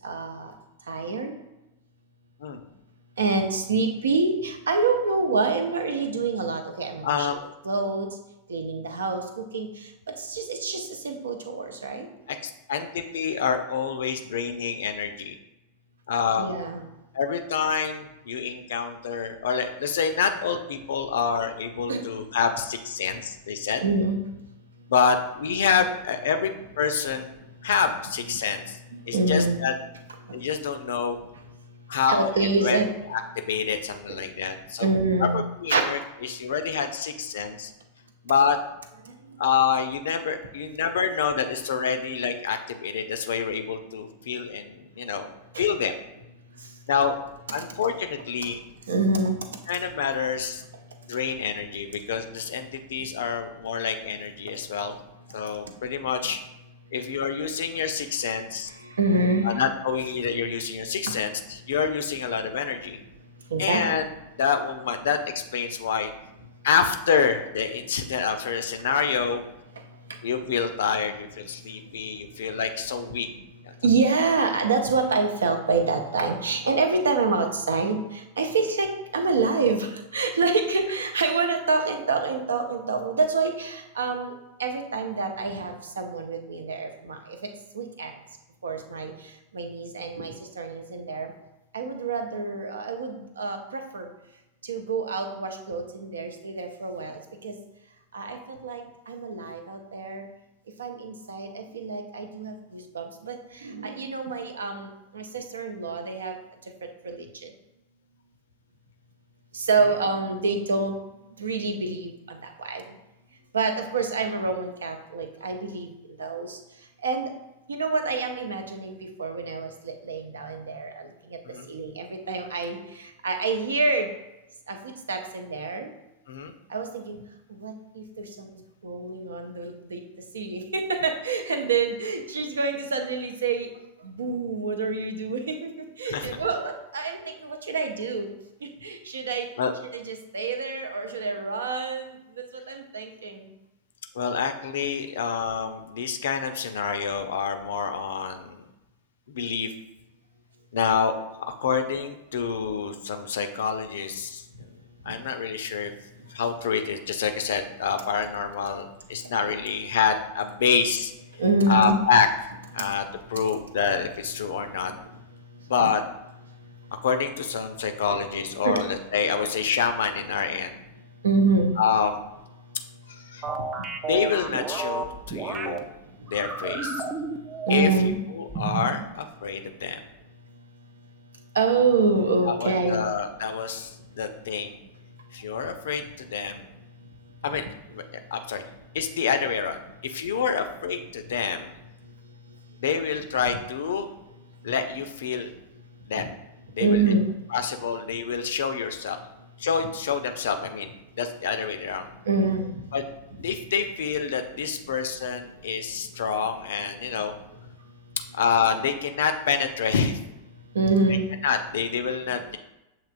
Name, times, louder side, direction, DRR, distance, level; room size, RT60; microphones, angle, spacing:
voice 1, 0.0-0.5 0.9-1.3 3.2-7.3 7.6-8.1 8.5-9.2 9.5-9.7 10.2-12.1 16.4-16.9 21.9-22.0 23.8-24.2 29.1-29.6 30.3-30.4 32.1-32.9 34.1-34.2 34.8-35.4 35.7-35.8 45.5-45.6 48.9-49.4 59.0-59.6 61.1-61.2 63.5-64.0 73.8-84.3 84.6-87.2 87.7-88.1 88.6-89.1 89.5-91.3 91.7-94.1 94.7-97.6 98.1-100.3 100.8-104.9 105.1-106.3 107.0-107.2 109.5-111.0 111.4-112.8 113.5-115.9 116.2-116.6 117.0-117.3 117.7-121.1 121.7-122.8 123.2-124.1 124.7-124.8 125.1-125.9 126.7-127.2 127.6-128.5 128.8-130.0 130.3-133.7 134.0-135.7 136.0-138.3 138.8-139.5 139.9-142.1 142.7-143.4 161.4-161.9 165.8-165.9 168.6-168.7 171.2-171.8 177.7-178.2 181.5-183.0 196.8-197.3 202.3-202.7 210.7-211.3, right 3 dB, 70° right, 6 dB, 0.6 m, -26 dB
voice 2, 7.0-7.5 12.3-15.3 16.1-16.6 17.1-23.8 24.9-27.3 27.6-28.8 29.1-29.7 30.3-31.2 31.9-32.8 33.1-34.9 35.2-37.7 38.2-38.6 39.4-45.3 45.6-45.9 46.9-47.2 47.5-48.6 49.7-50.6 51.1-55.0 55.3-56.4 56.9-58.7 59.4-63.0 63.6-64.1 64.4-65.2 65.5-66.1 66.6-69.4 70.2-73.3 73.6-73.7 121.5-121.7 126.3-126.5 136.1-136.4 139.6-139.7 144.1-148.6 149.3-149.7 150.7-151.1 151.6-154.7 155.1-155.9 156.3-161.1 161.7-164.9 165.7-166.0 167.0-170.8 171.8-172.2 173.1-173.5 174.1-175.8 176.3-177.1 177.7-177.9 178.3-180.0 182.5-184.8 185.3-186.6 187.4-187.6 187.9-188.0 188.3-188.6 188.9-191.8 192.8-194.1 194.6-195.5 196.1-196.3 196.7-197.0 197.5-199.2 199.6-202.1 202.9-203.0 203.4-207.3 208.3-210.2 211.4-212.6, left 6 dB, 60° left, 8 dB, 0.4 m, -27 dB
sound 1, 173.4-175.8 176.3-178.2 178.5-179.0, right 5 dB, 25° right, 0.5 m, -32 dB
7.2 x 2.9 x 2.4 m, 0.94 s
figure-of-eight pair, 90°, 0 cm